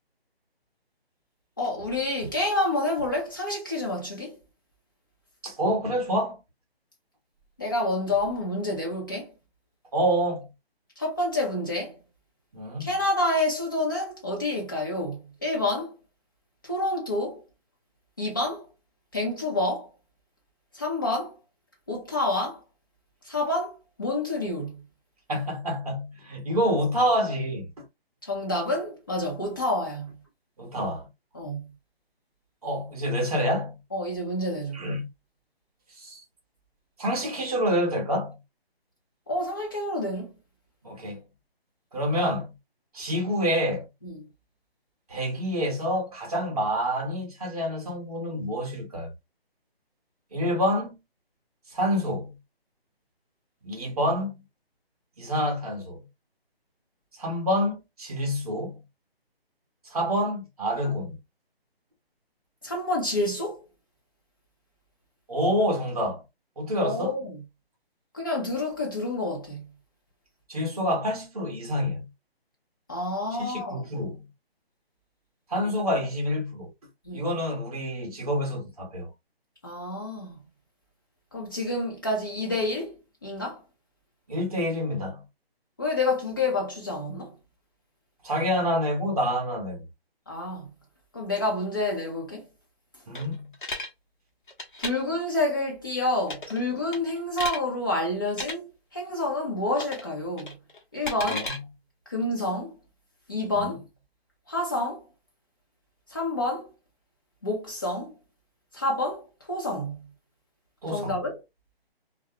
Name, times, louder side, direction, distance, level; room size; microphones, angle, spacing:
voice 1, 1.6-4.4 7.6-9.3 11.0-12.0 12.8-16.0 16.6-17.4 18.2-18.6 19.1-19.9 20.7-21.4 21.9-22.6 23.2-24.8 28.2-30.2 31.3-31.7 33.9-34.8 39.3-40.3 44.0-44.3 62.6-63.6 66.8-67.4 68.1-69.7 72.9-73.9 77.0-77.3 79.6-80.4 81.3-82.9 83.2-83.6 85.8-87.3 90.3-90.7 91.1-92.5 94.8-100.5 100.9-101.5 102.1-102.8 103.3-103.9 104.5-105.0 106.1-106.7 107.4-108.1 108.7-110.0 110.9-111.4, left 2 dB, 20° left, 0.6 m, -28 dB
voice 2, 5.4-6.4 9.9-10.5 12.5-12.9 25.3-27.7 30.6-31.1 32.6-33.8 34.7-35.1 36.0-36.2 37.0-38.4 40.8-41.2 41.9-42.5 42.9-43.8 45.1-49.1 50.3-51.0 51.7-52.3 53.6-54.4 55.2-56.0 57.2-58.8 59.9-61.2 65.3-66.2 66.6-67.2 70.5-72.1 73.4-74.2 75.5-76.7 77.1-79.1 84.3-85.2 88.2-89.8 93.1-93.5 101.2-101.6 103.5-103.7 110.8-111.2, equal, 35° right, 0.9 m, -27 dB
sound 1, 93.2-93.9 94.5-94.9 96.2-96.6 96.9-97.6 98.3-98.5 99.8-100.1 100.4-101.6, left 2 dB, 50° left, 0.9 m, -34 dB
2.3 x 2.2 x 2.7 m
hypercardioid pair, 170°, 31 cm